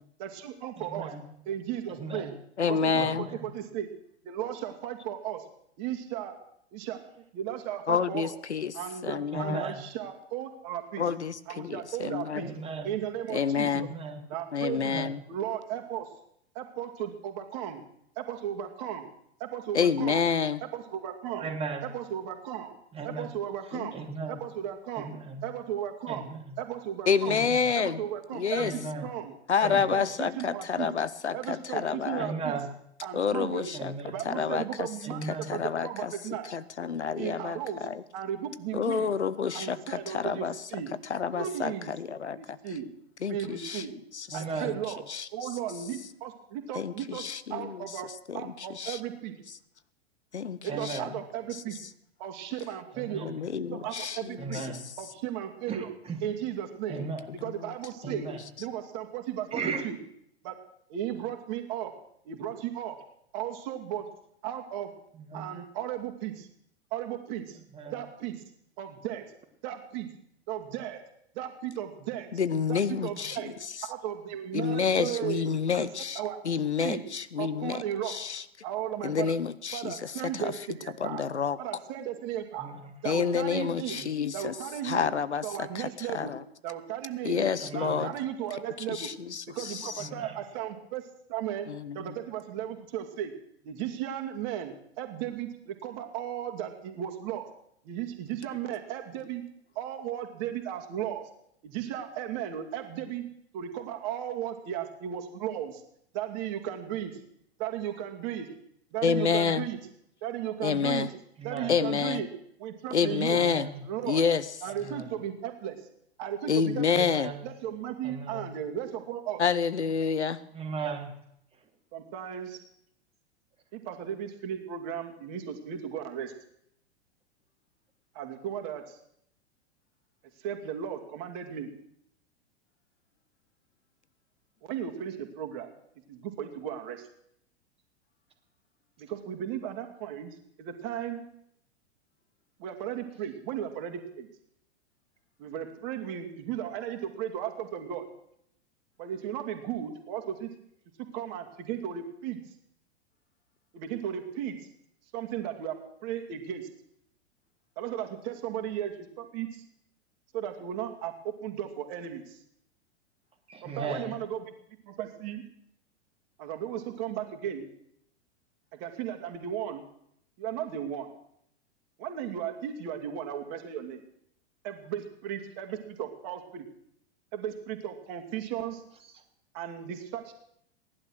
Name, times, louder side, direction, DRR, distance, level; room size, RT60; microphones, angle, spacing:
voice 1, 0.2-1.1 1.5-2.3 2.7-3.9 4.2-5.4 5.8-6.3 6.7-7.0 7.3-8.3 8.7-11.0 11.5-12.5 12.8-13.9 14.3-15.0 15.3-16.1 16.5-17.8 18.2-19.1 19.4-20.2 20.7-21.5 21.9-22.7 23.0-24.0 24.3-26.3 26.6-27.4 27.7-29.3 29.6-30.9 31.3-32.6 33.0-33.7 34.1-36.5 37.2-37.9 38.1-39.1 39.5-40.9 41.3-41.9 42.4-42.9 43.3-43.9 44.3-45.0 45.3-48.1 48.3-49.3 50.6-51.8 52.2-53.3 53.7-54.6 55.0-55.9 56.2-57.0 57.4-58.3 58.6-60.0 60.4-60.6 60.9-61.9 62.2-63.0 63.3-64.1 64.4-64.9 65.3-66.5 66.9-67.6 67.9-68.3 68.8-69.2 69.6-70.1 70.5-71.0 71.3-72.3 72.7-73.5 73.8-75.9 76.1-76.4 76.8-77.0 77.4-78.1 78.6-79.3 79.7-81.2 81.6-82.7 83.0-84.0 84.3-85.1 85.4-86.3 86.6-89.1 89.5-91.0 91.3-91.7 91.9-93.3 93.6-97.5 97.8-99.4 99.7-101.3 101.6-105.8 106.1-107.1 107.6-108.5 108.9-109.8 110.2-111.1 111.4-112.3 112.6-113.4 113.8-114.2 114.6-115.8 116.2-117.1 117.4-119.4 121.9-122.6 123.7-126.3 128.1-129.0 130.4-131.7 134.7-135.7 136.1-137.0 139.0-140.3 140.6-141.2 142.6-144.3 145.4-148.0 149.0-150.5 151.1-152.4 153.7-154.6 155.1-155.8 156.0-156.7 157.8-159.6 160.3-162.4 163.6-164.5 164.9-165.4 166.4-167.7 168.8-169.8 170.4-171.1 172.0-174.0 174.6-176.7 177.3-178.8 179.5-180.3, right 10 dB, 40° right, 3 dB, 2.5 m, -35 dB
voice 2, 0.8-1.2 2.0-2.3 3.0-3.5 9.3-9.8 12.4-12.9 13.7-14.2 14.7-15.2 21.4-21.9 22.9-23.3 23.9-24.4 24.9-25.5 26.1-26.6 27.3-27.7 28.6-29.1 29.6-29.9 32.2-32.7 33.7-34.2 35.0-35.5 44.3-44.8 50.7-51.2 52.9-53.4 54.4-54.8 55.7-56.2 56.9-57.3 58.0-58.4 59.5-59.8 65.1-65.5 67.7-68.0 82.6-82.9 83.9-84.1 87.6-88.0 90.0-90.4 111.4-111.8 113.3-113.9 114.8-115.1 116.9-117.5 118.0-118.5 120.5-121.1 121.6-121.7 163.5-164.2 179.1-179.2, right 4 dB, 15° right, 3 dB, 2.8 m, -37 dB
voice 3, 2.6-3.3 7.9-8.7 9.0-9.6 11.0-12.5 13.3-13.9 14.5-15.2 19.7-20.6 23.7-23.9 27.1-28.0 28.3-28.7 29.5-32.4 33.1-33.9 34.2-34.9 35.5-36.1 36.5-38.0 38.7-40.5 41.1-42.6 43.2-43.8 44.1-44.4 45.1-45.3 46.7-48.0 48.3-49.0 50.3-51.0 51.5-51.6 53.2-54.7 57.0-57.1 57.4-57.5 58.0-58.2 72.3-73.4 74.5-78.4 79.0-80.5 81.0-81.6 83.0-84.5 84.8-86.4 87.2-88.1 88.9-90.1 91.7-92.0 109.0-109.6 110.6-111.1 111.7-112.2 112.9-113.7 114.1-114.5 116.5-117.3 119.4-120.4, left 6 dB, 75° left, 18 dB, 0.9 m, -29 dB
18.0 x 11.5 x 6.4 m, 0.72 s
figure-of-eight pair, 100°, 34 cm